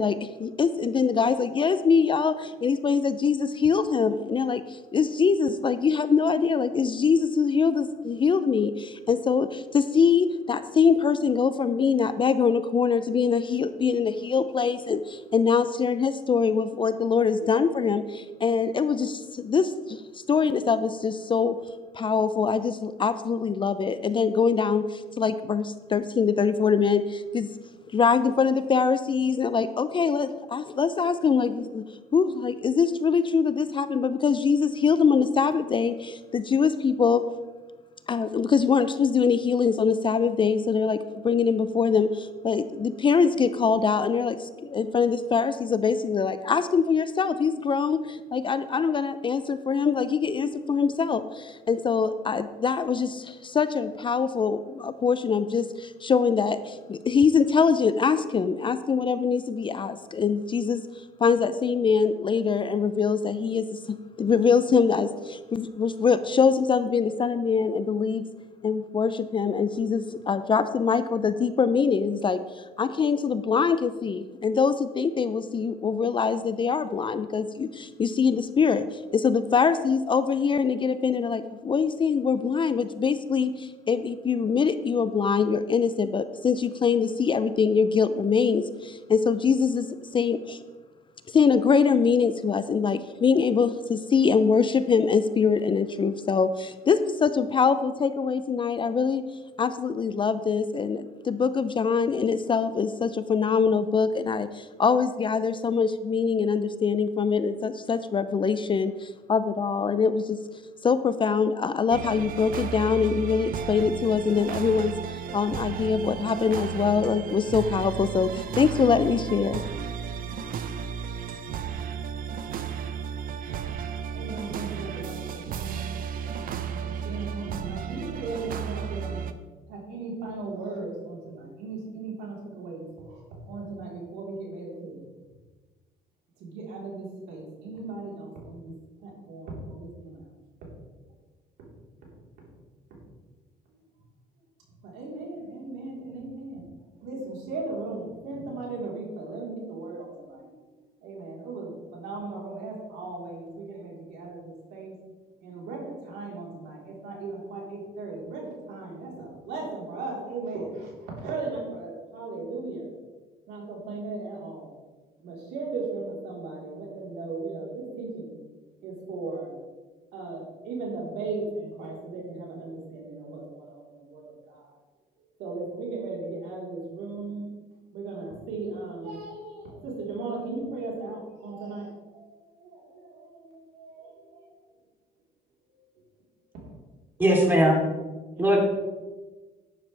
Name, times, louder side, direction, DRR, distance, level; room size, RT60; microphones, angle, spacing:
voice 1, 0.0-20.0 20.3-21.6 21.9-27.5 27.9-31.8 32.1-37.2 38.1-60.8 61.2-68.2 68.6-89.9 90.1-90.6 91.3-99.2 99.6-110.4 110.8-114.9 115.3-119.6, left 6 dB, 30° left, 12 dB, 0.5 m, -24 dB
sound 1, 111.9-129.3, right 8 dB, 55° right, 0.8 m, -34 dB
voice 2, 124.1-125.8 126.3-129.2 129.7-135.0 136.4-138.7 139.0-140.2 141.6-141.7 142.4-142.5 144.8-146.7 147.0-150.5 151.0-155.0 155.4-162.9 163.5-164.7 165.2-168.3 168.8-169.5 170.1-174.7 175.4-177.4 177.9-184.5 185.7-185.8 186.6-186.7 188.3-188.6, right 3 dB, 90° right, -3 dB, 3.8 m, -37 dB
voice 3, 187.2-187.8 188.4-188.6, equal, 10° right, -2 dB, 3.2 m, -19 dB
12.5 x 10.0 x 3.4 m, 1.3 s
cardioid pair, 110°, 17 cm